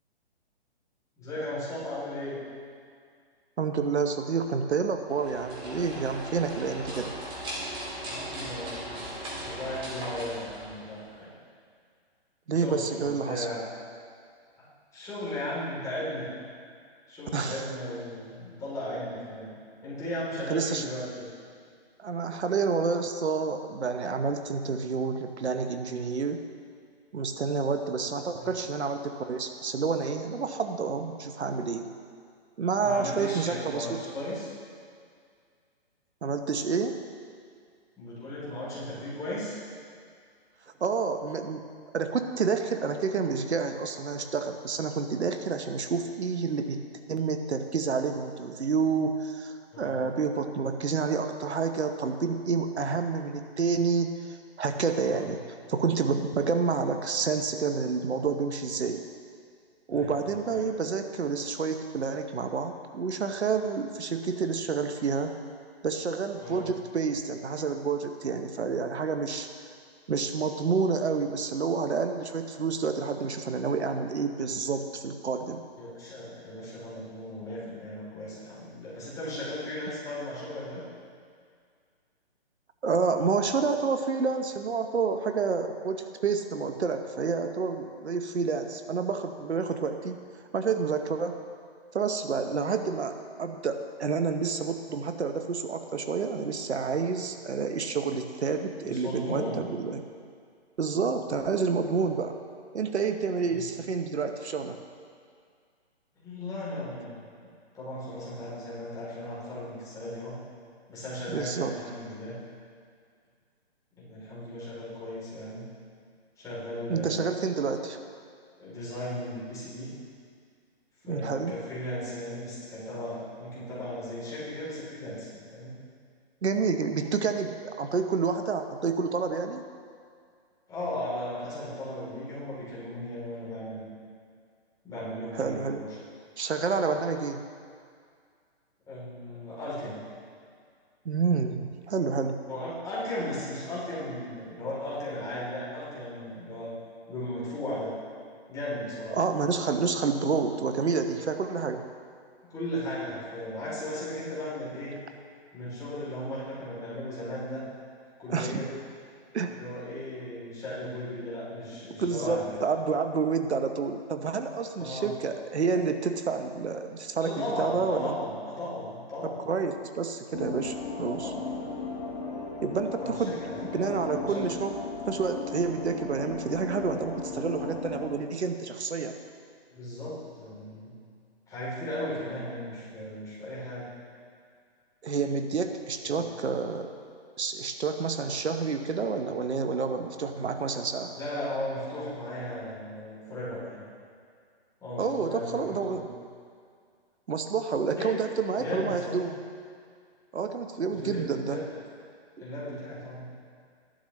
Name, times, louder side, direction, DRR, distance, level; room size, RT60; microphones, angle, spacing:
voice 1, 1.2-2.4 8.0-9.1 9.4-11.3 12.5-13.6 14.9-16.3 17.1-19.5 19.8-21.3 28.4-28.5 32.8-34.5 38.0-39.6 49.7-50.0 55.0-55.3 59.9-60.6 66.4-66.7 75.8-80.8 98.8-99.6 103.5-103.6 106.2-107.2 107.7-110.4 110.9-112.4 114.0-115.7 116.4-117.3 118.6-119.9 121.0-125.8 130.7-133.9 134.8-136.0 138.9-140.0 142.5-146.7 147.1-147.9 148.5-149.2 152.4-154.9 155.5-157.6 158.2-158.7 159.5-162.6 164.8-165.1 167.2-169.4 171.2-171.5 172.9-174.5 179.7-180.9 181.5-183.9 186.1-186.2 191.2-193.8 194.8-196.0 197.9-198.2 198.5-199.2 201.0-201.8 202.4-203.3, left 1 dB, 10° left, -8 dB, 3.2 m, -36 dB
voice 2, 3.6-7.1 12.5-13.5 17.3-17.6 20.5-20.8 22.0-26.4 27.1-31.9 32.6-34.0 36.2-37.0 40.8-41.6 41.9-46.8 47.1-55.4 55.7-59.0 59.9-65.4 65.8-69.5 70.1-75.6 82.8-90.2 90.5-91.4 91.9-100.0 100.8-102.4 102.7-104.8 111.3-111.8 116.9-118.0 121.1-121.6 126.4-129.6 135.3-135.8 136.4-137.4 141.0-142.4 149.1-151.8 158.3-158.7 159.3-159.6 162.0-168.1 169.2-171.3 172.6-173.4 173.7-174.8 175.1-179.2 185.0-186.9 187.4-191.1 195.0-196.1 197.3-199.4 200.3-201.6, right 5 dB, 85° right, 7 dB, 1.0 m, -29 dB
sound 1, 5.1-11.2, equal, 15° right, 2.2 m, -38 dB
sound 2, 170.3-178.1, left 4 dB, 40° left, 1.7 m, -36 dB
14.0 x 11.5 x 3.1 m, 2.1 s
hypercardioid pair, 145°, 32 cm